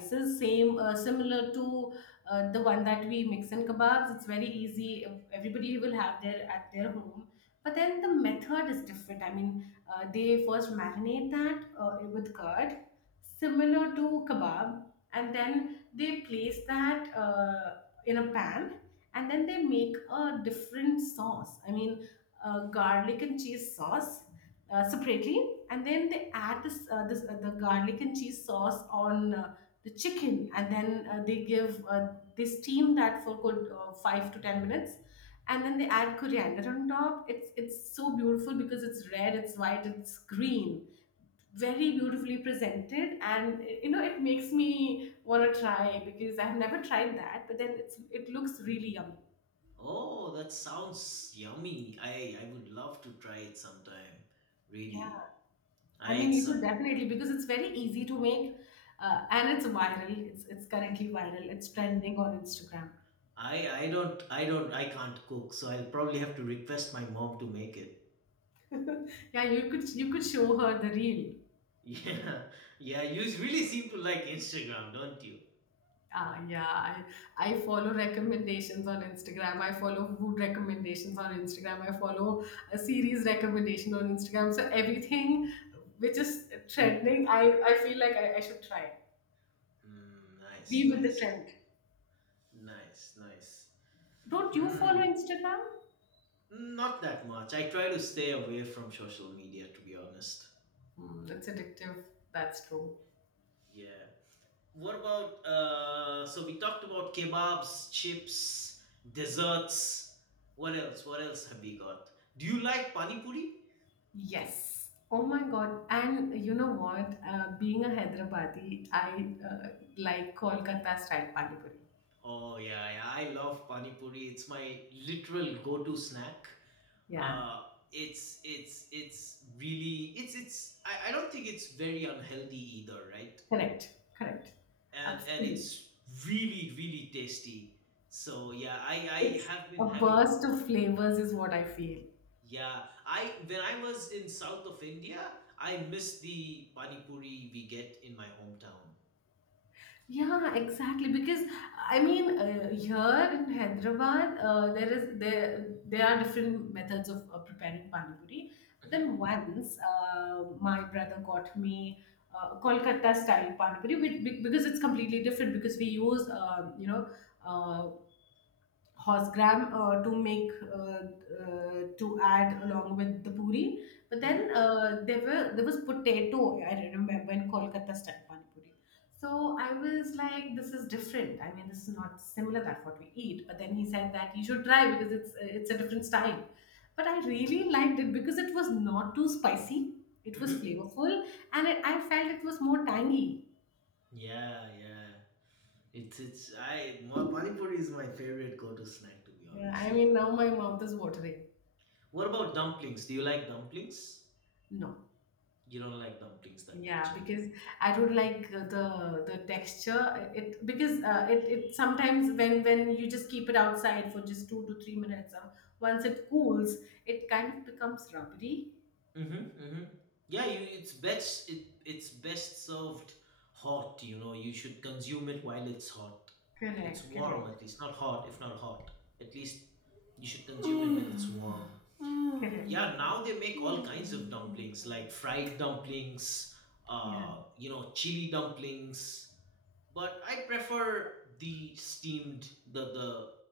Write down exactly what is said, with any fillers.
spices, same uh, similar to uh, the one that we mix in kebabs. It's very easy. Everybody will have their at their home. But then the method is different. I mean, uh, they first marinate that uh, with curd, similar to kebab, and then they place that uh, in a pan, and then they make a different sauce. I mean, uh, garlic and cheese sauce uh, separately, and then they add this, uh, this uh, the garlic and cheese sauce on uh, the chicken, and then uh, they give uh, they steam that for good uh, five to ten minutes, and then they add coriander on top. It's it's so beautiful because it's red, it's white, it's green, very beautifully presented, and you know it makes me want to try because I've never tried that, but then it's it looks really yummy. Oh, that sounds yummy. I I would love to try it sometime. Yeah, Really. I I mean, you it's should definitely because it's very easy to make, uh, and it's viral. It's it's currently viral. It's trending on Instagram. I I don't I don't I can't cook, so I'll probably have to request my mom to make it. Yeah, you could you could show her the reel. Yeah. Yeah, you really seem to like Instagram, don't you? Ah, yeah, I, I follow recommendations on Instagram. I follow food recommendations on Instagram. I follow a series recommendation on Instagram. So everything which is trending, I, I feel like I, I should try. Mm, nice, Be with the nice. trend. Nice, nice. Don't you follow Mm, Instagram? not that much. I try to stay away from social media, to be honest. Hmm, it's addictive. That's true. Yeah. What about uh so we talked about kebabs, chips, desserts. What else? What else have we got? Do you like pani puri? Yes. Oh my God. And you know what? Uh, being a Hyderabadi, I uh, like Kolkata style pani puri. Oh yeah, yeah. I love pani puri. It's my literal go-to snack. Yeah. Uh it's it's it's really it's it's I, I don't think it's very unhealthy either, right? Correct. Correct. And and Absolutely. it's really, really tasty. So yeah, I I It's have been a having. burst of flavors, is what I feel. Yeah, I when I was in south of India, I miss the pani puri we get in my hometown. Yeah, exactly. Because I mean, uh, here in Hyderabad, uh, there is there there are different methods of uh, preparing pani puri. But then once, uh, my brother got me uh, Kolkata style pani puri, which, be- because it's completely different. Because we use, uh, you know, uh, horse gram uh, to make uh, uh, to add along with the puri. But then Hmm. uh, there were there was potato. I remember in Kolkata style pani puri. So I was like, this is different. I mean, this is not similar that what we eat. But then he said that you should try because it's it's a different style. But I really liked it because it was not too spicy. It was Hmm. flavorful, and it, I felt it was more tangy. Yeah, yeah. It's it's I ma- pani puri is my favorite go-to snack, to be Yeah, I honest. mean now my mouth is watering. What about dumplings? Do you like dumplings? No. You don't like dumplings that much, Yeah, huh? because I don't like uh, the the texture. It because uh, it it sometimes when when you just keep it outside for just two to three minutes, uh, once it cools, it kind of becomes rubbery. Mm-hmm, mm-hmm. Yeah, you, it's best it it's best served hot. You know, you should consume it while it's hot. When it's Correct, warm, correct, at least not hot. If not hot, at least you should consume it when it's warm. correct. Yeah, now they make all kinds of dumplings, like fried dumplings, Yeah. uh, you know, chili dumplings. But I prefer the steamed, the the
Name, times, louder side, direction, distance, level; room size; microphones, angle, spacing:
voice 1, 0.0-7.3 7.6-12.8 13.4-18.8 19.1-22.1 22.4-24.2 24.7-29.6 29.8-35.0 35.5-40.9 41.5-49.2 54.9-55.3 56.1-58.6 59.0-62.9 68.7-71.4 76.1-89.0 90.7-91.5 94.3-95.8 101.0-102.0 102.3-103.0 114.1-114.6 115.1-121.8 127.1-127.4 133.5-133.9 134.2-134.5 135.0-135.6 139.2-139.4 139.8-142.1 149.8-158.5 158.8-162.0 162.3-168.0 169.0-178.4 179.2-186.5 187.0-190.0 190.3-193.4 199.5-201.5 204.7-205.0 206.7-215.5 215.8-216.8 217.1-218.7 226.6-227.5 232.4-232.7 237.0-237.4, left 7 dB, 60° left, 0.3 m, -32 dB
voice 2, 49.8-54.2 54.7-55.1 56.0-56.5 61.7-61.9 63.4-67.9 71.8-75.4 89.8-91.0 92.5-93.6 94.5-95.0 96.5-100.4 103.7-104.1 104.7-108.7 109.0-110.0 110.6-111.9 112.3-113.5 122.2-126.5 127.2-127.6 127.9-133.3 134.9-135.8 136.1-137.6 138.1-140.2 142.4-148.9 158.8-159.0 174.3-174.5 190.3-190.6 194.1-195.2 195.9-199.8 202.1-204.2 205.7-207.2 219.1-219.9 220.3-221.6 221.8-223.0 223.5-226.1 226.9-228.8 229.2-229.5 230.2-231.7 232.0-232.2 232.7-239.2 239.9-241.1 241.4-243.3, right 1 dB, 60° right, 1.3 m, -39 dB
Human voice, 226.8-227.0 228.0-228.1 228.7-228.9 229.9-230.0 230.3-231.7 232.0-235.5 235.9-236.0 236.9-237.0, left 4 dB, 20° right, 1.0 m, -38 dB
5.9 x 4.2 x 4.9 m
head